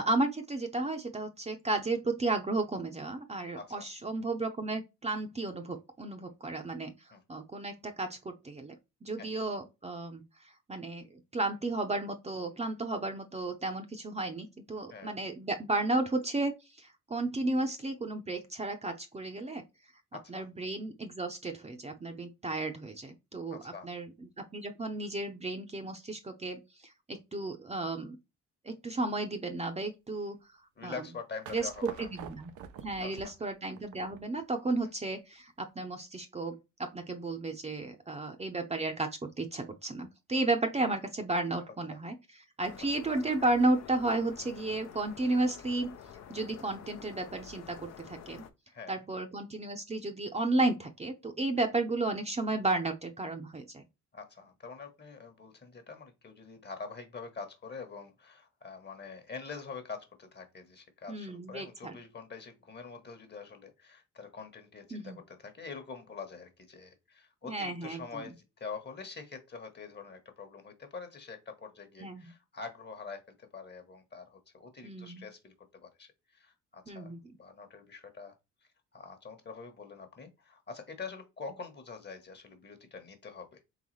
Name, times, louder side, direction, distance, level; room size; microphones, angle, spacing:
voice 1, 0.0-6.9 7.3-8.8 9.0-10.2 10.7-19.6 20.3-24.1 24.4-28.2 28.6-30.4 30.8-31.0 31.5-31.7 32.0-32.5 32.8-42.2 42.6-45.9 46.3-48.4 48.9-53.8 61.1-62.0 64.9-65.2 67.5-68.2 72.0-72.3 74.8-75.3 76.9-77.2, right 2 dB, 20° right, 0.7 m, -33 dB
voice 2, 3.5-3.9 7.1-7.2 9.2-9.3 14.9-15.2 20.1-20.5 23.5-23.9 30.8-32.1 33.0-33.3 41.5-41.6 41.9-42.0 45.3-45.4 48.7-49.0 54.1-78.4 78.9-83.6, left 4 dB, 35° left, 1.2 m, -45 dB
sound 1, 31.5-34.5, right 9 dB, 80° right, 0.6 m, -47 dB
sound 2, 42.6-48.5, left 8 dB, 60° left, 0.7 m, -49 dB
4.0 x 3.3 x 3.2 m
cardioid pair, 90°, 30 cm